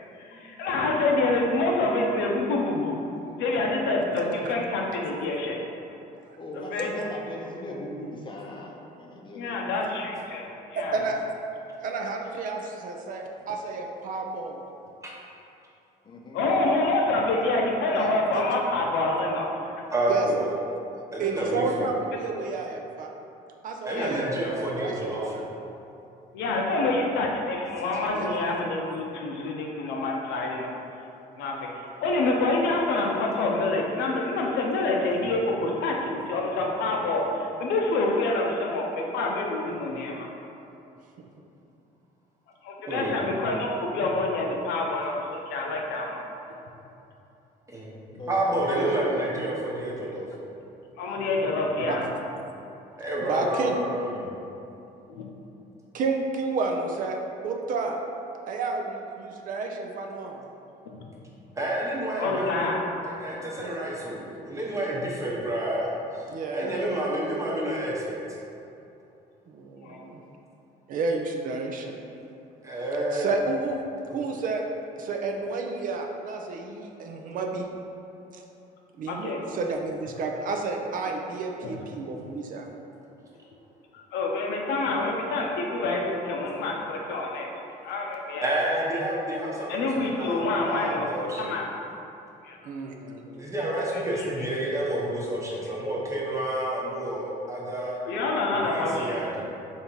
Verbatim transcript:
Most of it is Google. They are just a different company here. Yeah, that's true. Yeah. And I, and I have to say, I say a powerful. Oh, most of it, yeah, depends on what power. Uh, in the forefront, yeah, I think when you start to think, Mama, we have a little too sitting on my side. Nothing. Only before you have a couple of village, number of some village, and you will start to on some power. But this will be on some of the farm, maybe we will never. The best time we can know will be on one the power of the car like that. How about the little Nigeria for the age of? I'm on the age of, yeah. King. King King one said, "What I have used direction for now." And then it's a right so. Then why different, bruh? Yeah. And then my baby, my baby, expect. Yeah, use direction. Said who said? Said and when we are that's a he and maybe. Be said that we described as an I D P P of Visa. Oh, when we come out, we can't see who I can come back with on it. And then we do one while come out. Is there a right to be able to go to social more Kenra, more other? Yeah.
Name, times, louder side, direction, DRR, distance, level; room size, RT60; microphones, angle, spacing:
voice 1, 0.3-3.0 3.3-5.6 6.5-6.9 9.3-11.0 16.3-19.5 23.9-24.2 26.3-30.7 31.4-31.5 32.0-40.3 42.6-46.2 51.0-52.1 55.1-55.2 62.2-62.8 69.8-70.0 79.1-79.4 81.6-81.7 83.9-87.5 87.8-88.5 89.7-91.6 92.4-92.6 93.9-94.2 98.1-99.2, left 2 dB, 85° left, 0 dB, 0.6 m, -27 dB
voice 2, 4.1-4.5 6.3-6.4 10.7-11.2 11.8-14.6 17.9-18.6 20.1-20.3 21.2-23.1 23.6-25.5 28.1-28.4 41.2-41.3 51.9-52.0 53.2-53.8 55.9-57.2 57.4-58.0 58.5-60.4 63.6-64.2 66.3-66.9 69.5-70.2 70.9-72.0 73.1-73.8 74.1-74.6 75.0-77.7 78.3-78.4 79.0-82.7 89.3-89.4 92.6-93.3, right 3 dB, 55° right, 2 dB, 0.4 m, -31 dB
voice 3, 6.3-9.7 16.1-16.4 48.2-48.7, left 1 dB, 30° left, -1 dB, 0.6 m, -38 dB
voice 4, 19.9-20.5 21.1-21.9 23.8-25.4 42.9-43.1 47.7-50.3 53.0-54.3 61.6-62.7 63.0-68.2 72.6-73.3 79.3-79.5 88.4-90.4 90.6-91.5 93.3-98.0 98.6-99.4, right 1 dB, 20° right, -5 dB, 0.9 m, -29 dB
3.6 x 2.7 x 4.4 m, 2.8 s
cardioid pair, 110°, 17 cm